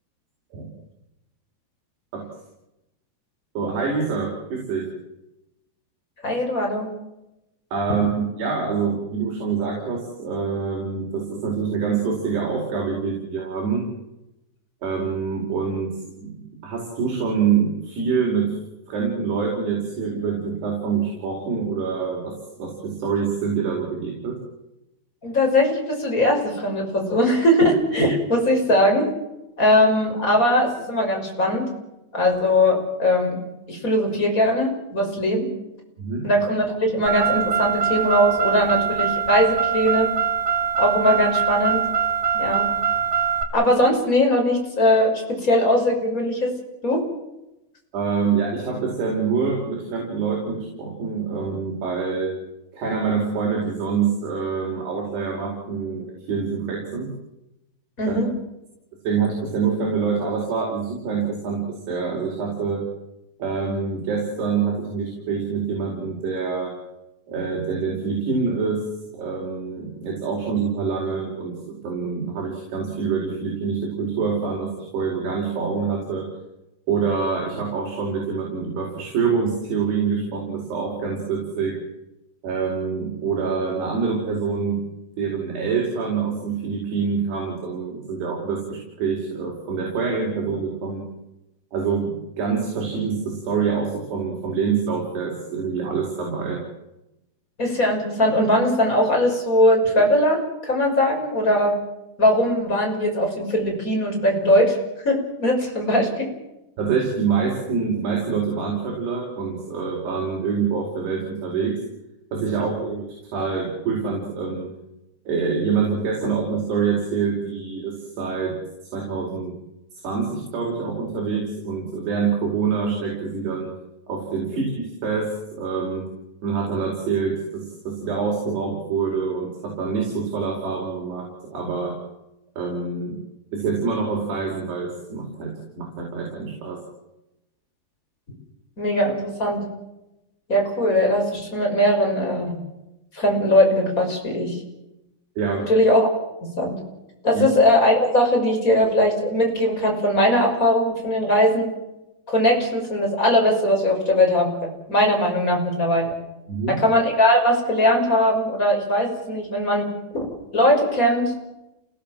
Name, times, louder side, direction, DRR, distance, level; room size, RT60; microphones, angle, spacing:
voice 1, 3.5-4.9 7.7-13.9 14.8-15.9 16.2-18.6 18.9-24.4 36.0-36.3 47.9-52.3 52.7-57.1 58.1-58.2 59.0-62.8 63.4-66.8 67.3-68.8 69.1-76.3 76.9-81.8 82.4-84.9 85.2-91.0 91.7-96.6 106.8-111.8 112.3-114.7 115.3-118.6 118.9-119.6 120.0-123.7 124.1-126.0 126.4-132.0 132.6-133.2 133.5-136.8 145.4-145.7 147.3-147.4 156.5-156.8, right 5 dB, 70° right, -1 dB, 6.8 m, -26 dB
voice 2, 6.2-6.9 25.2-29.1 29.6-31.7 32.1-33.4 33.7-35.4 36.2-40.1 40.8-41.9 42.3-42.7 43.5-45.1 45.4-46.5 46.8-47.0 58.0-58.3 97.6-101.7 102.2-104.8 105.0-106.3 138.8-139.6 140.5-142.6 143.1-144.6 145.7-146.1 146.6-146.8 147.2-151.7 152.3-156.2 156.8-160.3 160.5-161.3, left 1 dB, 20° left, 1 dB, 6.2 m, -20 dB
Car, 37.1-43.4, right 7 dB, 25° right, 1.5 m, -23 dB
29.5 x 18.5 x 7.5 m, 0.92 s
omnidirectional pair, 5.0 m